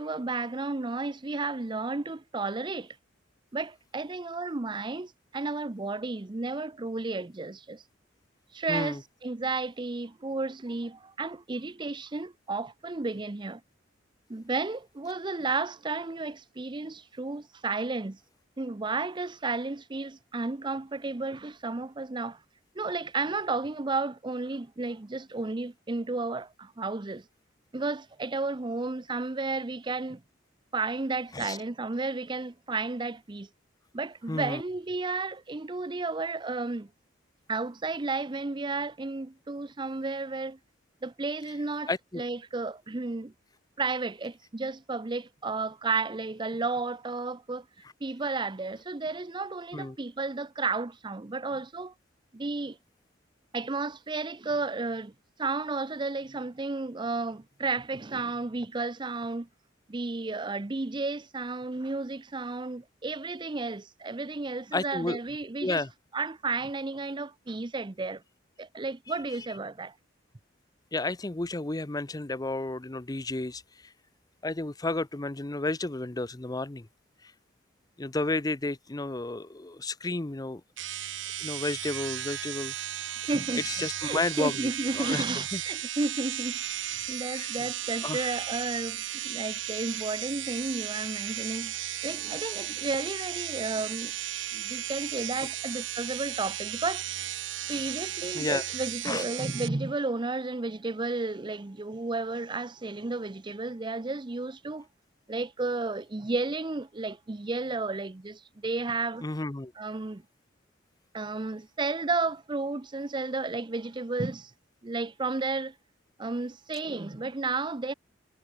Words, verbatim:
a background noise we have learned to tolerate. But I think our minds and our bodies never truly adjust. Stress, Hmm. anxiety, poor sleep, and irritation often begin here. When was the last time you experienced true silence? And why does silence feels uncomfortable to some of us now? No, like I'm not talking about only like just only into our houses. Because at our home, somewhere we can find that silence, somewhere we can find that peace. But Hmm. when we are into the our um outside life, when we are into somewhere where the place is not I think. like uh, private, it's just public, uh, car, like a lot of uh, people are there, so there is not only the Hmm. people, the crowd sound, but also the atmospheric uh, uh, sound also there, like something uh, traffic sound, vehicle sound, the uh, dj sound, music sound, everything else, everything else I is think. are we- there. We we Yeah. just can't find any kind of peace at there. Like, what do you say about that? Yeah. I think which have, we have mentioned about you know D Js. I think we forgot to mention you know, vegetable vendors in the morning. You know the way they, they you know scream you know you know vegetables vegetables. It's just mind boggling. Honestly. that's that's such a uh, like important thing you are mentioning. Like, I think it's really very um, we can say that a discussable topic, because previously Yeah. the vegetable like vegetable owners and vegetable, like whoever are selling the vegetables, they are just used to like uh, yelling, like yell, uh, like just they have Hmm. um um sell the fruits and sell the like vegetables like from their um sayings, but now they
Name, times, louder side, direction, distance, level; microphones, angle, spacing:
voice 1, 0.0-3.0 3.5-7.8 8.5-13.6 14.3-18.2 18.6-22.4 22.8-27.2 27.7-30.2 30.7-33.5 33.9-36.9 37.5-40.6 41.0-41.9 42.2-43.3 43.8-47.7 48.0-51.9 52.3-52.8 53.5-55.1 55.4-59.5 59.9-65.8 66.1-68.2 68.6-69.9 83.2-83.6 84.0-86.6 86.9-94.1 94.5-97.0 97.7-104.9 105.3-109.2 109.8-110.2 111.1-114.5 114.8-115.7 116.2-117.9, right 3 dB, 25° right, 0.6 m, -32 dB
voice 2, 8.7-9.0 31.3-31.6 34.3-34.6 41.9-42.2 49.7-50.0 64.7-65.2 65.6-65.9 70.9-73.9 74.4-76.9 77.2-77.3 78.0-80.6 81.4-82.7 83.5-85.2 85.5-85.6 87.3-87.7 88.0-88.3 98.3-98.6 99.0-99.2 109.2-109.7, left 2 dB, 20° left, 0.7 m, -32 dB
sound 1, 80.8-99.7, right 12 dB, 80° right, 2.6 m, -35 dB
head